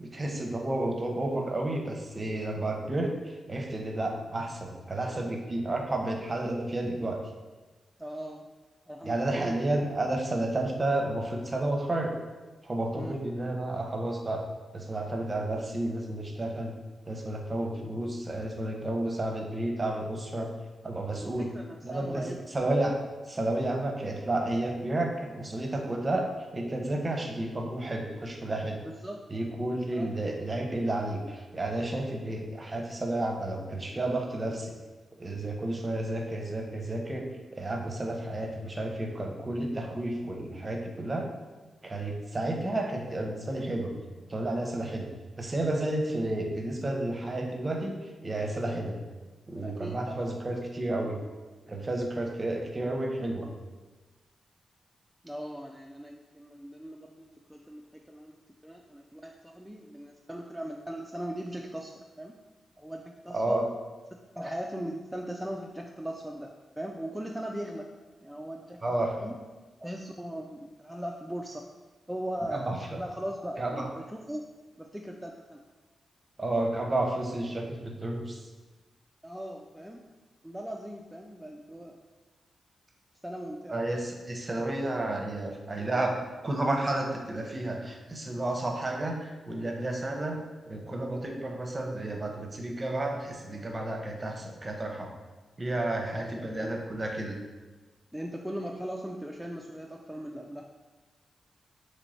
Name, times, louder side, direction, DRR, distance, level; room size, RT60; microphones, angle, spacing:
voice 1, 0.0-7.2 9.0-12.1 12.6-14.4 14.7-16.7 17.1-20.5 20.8-21.5 21.8-23.0 23.3-28.8 29.3-34.7 35.2-37.2 37.5-41.3 41.8-43.9 44.3-45.1 45.4-48.0 48.2-49.0 49.5-51.2 51.7-53.5 63.3-63.6 68.8-69.2 72.5-72.8 73.6-73.9 76.4-78.4 83.7-90.4 90.7-95.1 95.6-97.4, right 1 dB, 30° right, 2 dB, 0.7 m, -31 dB
voice 2, 8.0-8.5 8.9-9.6 13.0-13.2 21.2-22.4 28.8-29.2 29.9-30.1 49.6-50.3 55.2-58.4 58.6-62.4 62.8-63.7 64.4-67.9 68.2-69.3 69.8-71.7 72.1-74.5 74.8-75.6 79.2-80.0 80.4-82.0 83.2-83.9 96.2-96.8 98.1-100.7, right 1 dB, 5° right, -1 dB, 0.3 m, -39 dB
3.1 x 3.0 x 4.1 m, 1.2 s
cardioid pair, 75°, 0 cm